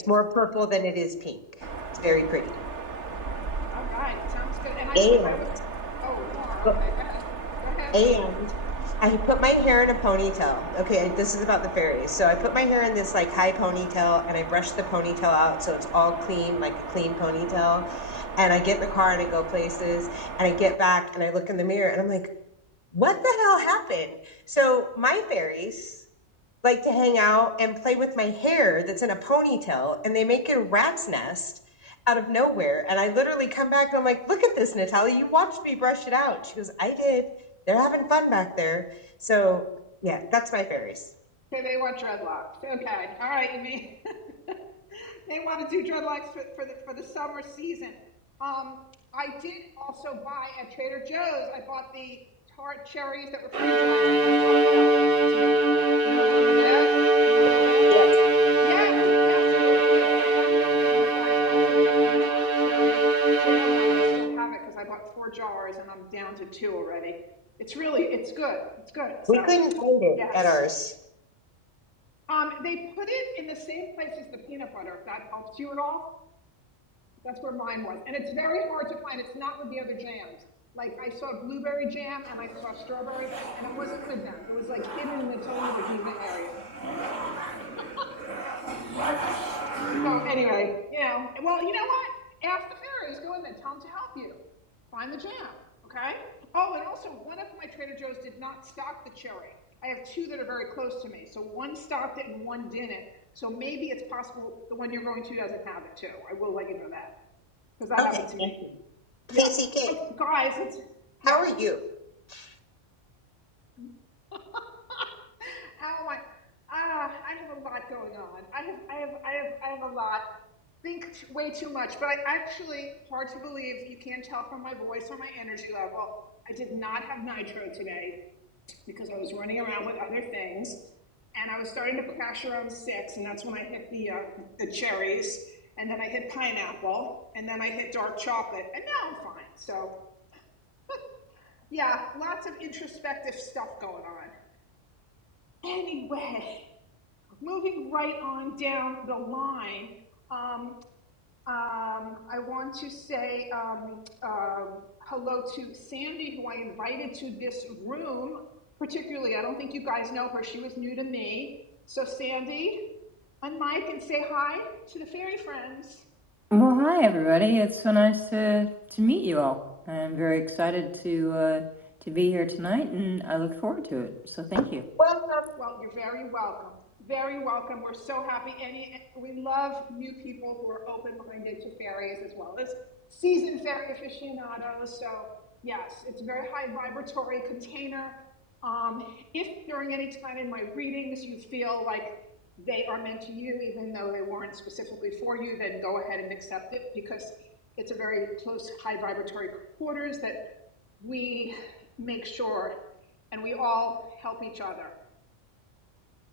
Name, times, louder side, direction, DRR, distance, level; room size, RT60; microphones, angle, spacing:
voice 1, 0.0-1.4 1.9-2.5 4.9-5.5 6.6-6.8 7.9-8.5 9.0-22.3 22.9-25.9 26.6-31.5 31.8-37.3 37.7-38.8 39.2-39.6 40.0-41.0 57.9-58.1 69.3-70.9 108.0-108.5 109.4-109.9 111.2-111.8 112.3-112.5 174.5-174.6 175.0-175.5, left 2 dB, 30° left, 9 dB, 2.4 m, -23 dB
sound 1, 1.6-20.8, right 4 dB, 65° right, 1.9 m, -34 dB
voice 2, 1.9-2.3 3.2-5.4 6.0-7.2 7.6-7.9 41.5-44.1 44.5-44.6 44.9-47.9 48.4-48.8 49.1-52.2 52.6-54.9 55.3-55.6 56.0-56.9 57.3-57.9 58.6-63.0 63.4-67.1 67.6-68.6 68.9-69.5 70.1-70.6 72.3-76.0 77.2-80.4 80.7-83.3 83.6-86.6 87.8-88.1 88.5-88.6 89.3-89.6 90.0-92.1 92.4-94.3 94.9-95.5 95.8-96.2 96.5-99.5 99.8-103.0 103.4-107.1 107.8-108.5 109.3-109.5 109.9-110.9 111.2-111.4 113.8-113.9 114.9-115.1 115.4-116.2 116.7-120.2 120.8-126.1 126.5-128.1 129.0-130.8 131.3-134.3 134.6-139.9 140.3-140.4 140.9-141.0 141.4-144.3 145.6-146.7 147.4-149.9 150.3-150.7 151.5-158.4 158.8-161.5 161.9-162.8 163.4-166.0 175.6-182.7 183.1-185.3 185.6-188.1 188.6-192.0 192.6-197.3 197.9-199.5 199.8-200.4 201.0-202.8 203.3-204.9, left 2 dB, 70° left, 5 dB, 3.9 m, -33 dB
Bowed string instrument, 53.5-64.6, right 2 dB, 50° right, 1.5 m, -21 dB
sound 2, 82.2-90.4, right 2 dB, 85° right, 3.8 m, -34 dB
voice 3, 166.5-169.6 169.9-171.6 172.1-174.8, left 1 dB, ahead, 6 dB, 3.2 m, -25 dB
29.0 x 18.5 x 9.7 m, 0.78 s
omnidirectional pair, 1.3 m